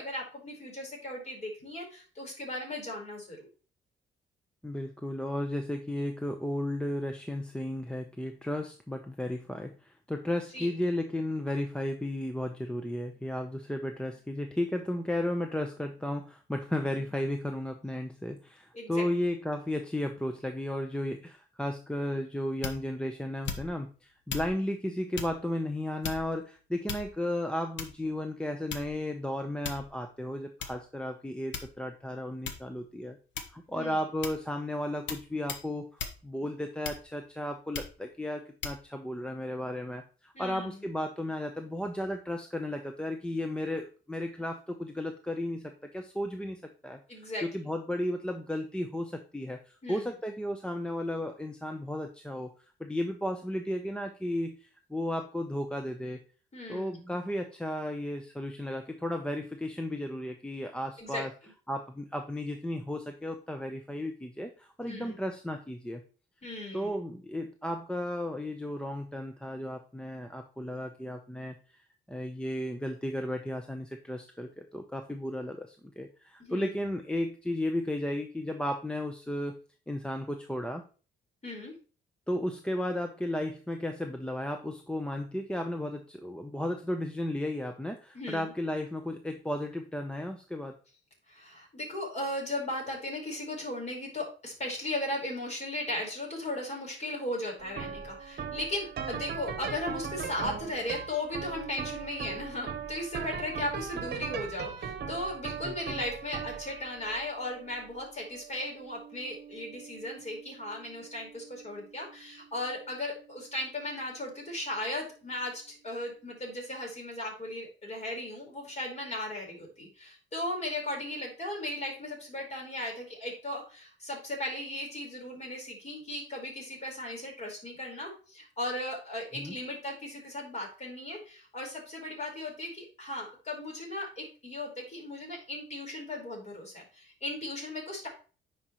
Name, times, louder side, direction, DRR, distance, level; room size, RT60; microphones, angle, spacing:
voice 1, 0.0-3.5 10.5-10.7 16.9-17.0 18.7-19.0 33.7-34.0 40.3-40.9 47.1-47.4 49.8-50.0 56.5-57.2 61.0-61.2 64.9-65.2 66.4-66.9 76.4-76.7 81.4-81.7 88.1-88.5 91.3-138.1, left 1 dB, 35° left, 0 dB, 4.5 m, -37 dB
voice 2, 4.6-33.2 33.5-35.9 36.2-52.5 52.8-56.2 56.7-61.3 61.7-66.0 66.7-71.6 72.1-79.6 79.9-80.8 82.3-90.7 105.6-106.0 129.3-129.5, left 1 dB, 5° left, 5 dB, 0.8 m, -34 dB
sound 1, 22.6-23.0 23.4-23.9 24.3-24.5 25.1-25.4 26.0-26.4 26.9-27.3 27.8-28.1 28.7-29.1 29.6-30.0 30.6-30.8 31.5-32.0 32.4-32.7 33.3-33.7 34.2-34.5 35.1-35.2 35.5-35.7 36.0-36.2 36.8-37.2 37.7-38.0 38.6-38.8, left 6 dB, 70° left, 1.2 m, -37 dB
sound 2, 97.6-114.8, right 7 dB, 55° right, 1.1 m, -40 dB
9.6 x 5.1 x 3.1 m, 0.36 s
cardioid pair, 90°, 20 cm